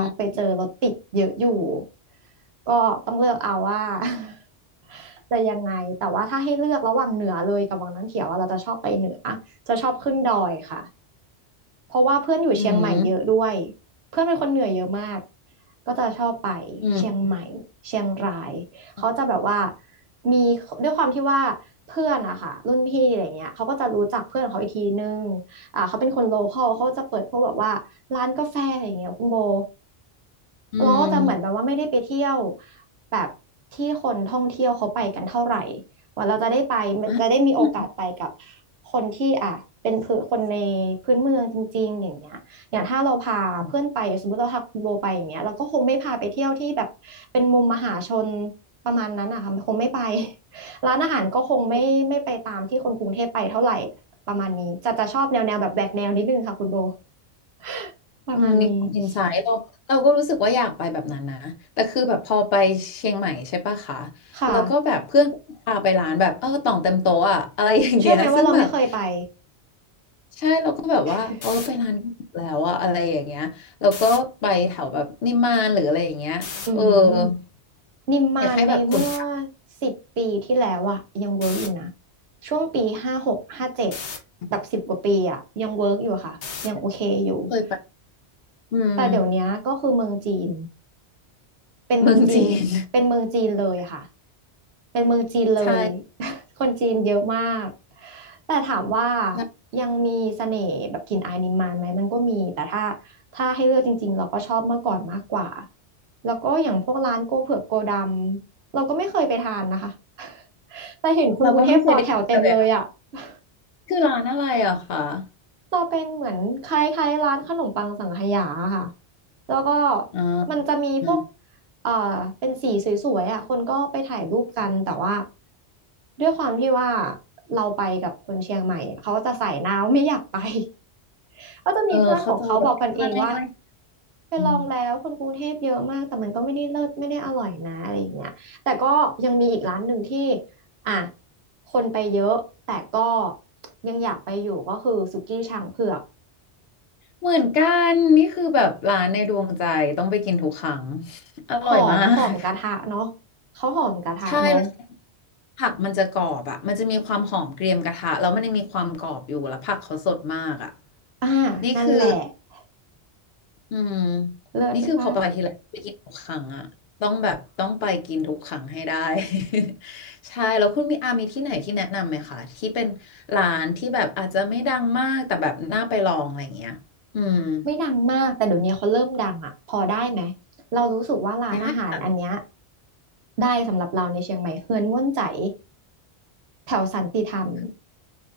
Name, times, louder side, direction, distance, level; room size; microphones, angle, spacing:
voice 1, 0.0-1.8 2.7-4.4 4.9-9.4 9.7-10.9 11.9-13.7 14.1-15.2 15.9-19.7 20.2-21.6 21.9-27.8 28.1-29.7 30.8-32.5 33.1-33.3 33.7-35.8 36.2-38.6 38.9-48.5 48.8-53.9 54.3-56.9 57.6-57.9 58.3-58.9 64.3-64.7 68.0-69.3 71.1-71.2 76.7-77.3 78.1-79.5 79.8-81.9 82.4-83.9 84.5-86.4 86.6-87.5 89.0-90.7 91.9-92.6 92.9-94.1 94.9-97.7 98.0-99.4 99.7-103.0 103.3-105.6 106.2-108.4 108.7-110.4 110.7-112.8 113.1-113.4 115.7-118.9 119.5-120.1 120.5-121.2 121.8-125.3 126.2-127.2 127.5-130.7 131.4-133.4 134.3-140.4 140.8-141.1 141.7-143.4 143.8-146.0 151.6-153.1 153.6-154.7 161.2-162.2 164.5-165.2 177.6-180.3 180.7-182.4 183.4-185.6 186.7-187.6, right 2 dB, 70° right, 0.9 m, -23 dB
voice 2, 12.6-13.1 16.8-17.3 30.7-31.3 37.1-37.2 37.6-37.7 58.3-59.6 59.9-64.1 64.5-65.4 65.7-68.7 70.4-76.5 76.8-77.4 78.4-79.0 84.4-84.5 87.5-87.7 88.7-89.3 92.0-92.8 95.6-95.9 99.3-99.4 111.4-112.0 112.4-112.5 113.9-115.2 120.1-120.5 121.0-121.2 131.9-133.5 134.4-134.7 147.2-151.2 151.5-152.4 154.3-154.6 155.6-160.7 161.6-162.1 163.7-164.4 164.7-166.7 167.0-176.8 177.1-177.6 181.5-182.1 187.6-187.7, left 4 dB, 70° left, 0.8 m, -22 dB
sound 1, 71.3-71.7 73.8-74.2 76.4-76.7 78.9-79.2 81.4-81.7 83.9-84.2 86.4-86.8, left 5 dB, 90° left, 1.1 m, -33 dB
4.4 x 2.4 x 2.4 m
omnidirectional pair, 1.1 m